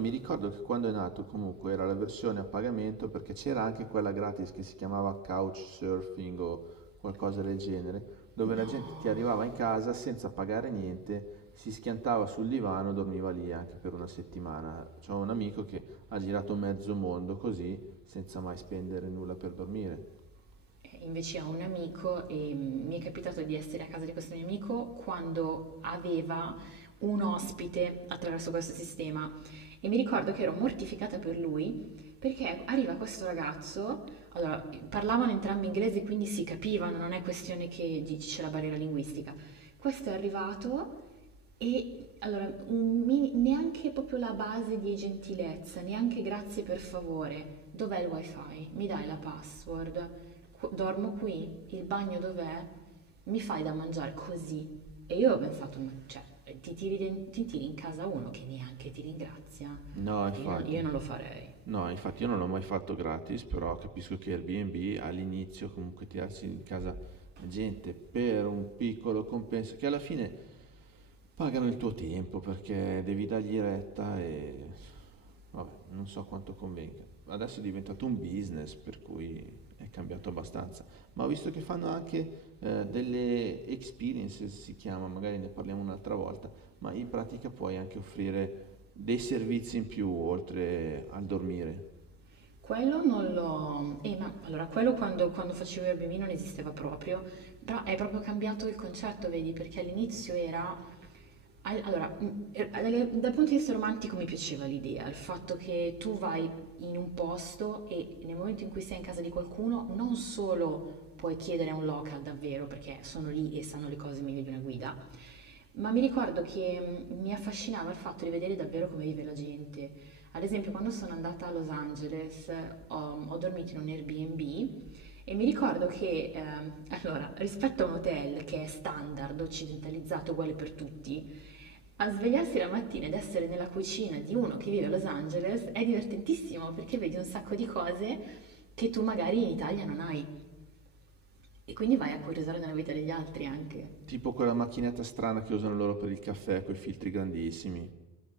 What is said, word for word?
Mi ricordo che quando è nato comunque era la versione a pagamento, perché c'era anche quella gratis che si chiamava Couchsurfing o qualcosa del genere, dove la gente ti arrivava in casa senza pagare niente, si schiantava sul divano, dormiva lì anche per una settimana. C'ho un amico che ha girato mezzo mondo così, senza mai spendere nulla per dormire. Invece ho un amico e mi è capitato di essere a casa di questo mio amico quando aveva un ospite attraverso questo sistema, e mi ricordo che ero mortificata per lui perché arriva questo ragazzo, allora parlavano entrambi inglese quindi si capivano, non è questione che c'è la barriera linguistica. Questo è arrivato e allora neanche proprio la base di gentilezza, neanche grazie per favore, dov'è il wifi? Mi dai la password? Dormo qui? Il bagno dov'è? Mi fai da mangiare? Così. E io ho pensato, cioè, ti tiri, ti tiri in casa uno che neanche ti ringrazia? No, infatti. Io, io non lo farei. No, infatti io non l'ho mai fatto gratis, però capisco che Airbnb all'inizio comunque tirarsi in casa gente per un piccolo compenso, che alla fine pagano il tuo tempo perché devi dargli retta e vabbè, non so quanto convenga. Adesso è diventato un business, per cui è cambiato abbastanza, ma ho visto che fanno anche eh, delle experiences, si chiama, magari ne parliamo un'altra volta, ma in pratica puoi anche offrire dei servizi in più oltre al dormire. Quello non lo... Eh, ma allora, quello quando, quando facevo Airbnb non esisteva proprio, però è proprio cambiato il concetto, vedi, perché all'inizio era... Allora, dal punto di vista romantico mi piaceva l'idea, il fatto che tu vai in un posto e nel momento in cui sei in casa di qualcuno non solo puoi chiedere a un local davvero, perché sono lì e sanno le cose meglio di una guida, ma mi ricordo che mi affascinava il fatto di vedere davvero come vive la gente. Ad esempio, quando sono andata a Los Angeles ho, ho dormito in un Airbnb e mi ricordo che, eh, allora, rispetto a un hotel che è standard, occidentalizzato, uguale per tutti, a svegliarsi la mattina ed essere nella cucina di uno che vive a Los Angeles è divertentissimo, perché vedi un sacco di cose che tu magari in Italia non hai. E quindi vai a curiosare nella vita degli altri anche. Tipo quella macchinetta strana che usano loro per il caffè, quei filtri grandissimi.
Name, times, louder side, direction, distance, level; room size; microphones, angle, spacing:
voice 1, 0.0-8.1 8.4-20.1 59.9-60.8 61.7-70.7 71.4-75.1 75.5-88.5 89.0-91.8 144.1-147.9, right 5 dB, 45° right, 2.5 m, -34 dB
voice 2, 8.4-9.5 20.9-31.9 32.2-41.0 41.6-50.1 50.6-52.7 53.3-54.7 55.1-59.8 60.3-61.5 82.9-83.0 92.6-100.9 101.6-110.9 111.2-119.9 120.3-138.4 138.8-140.3 141.7-143.9, right 6 dB, 85° right, 3.6 m, -34 dB
27.5 x 21.5 x 6.8 m
hypercardioid pair, 65°, 46 cm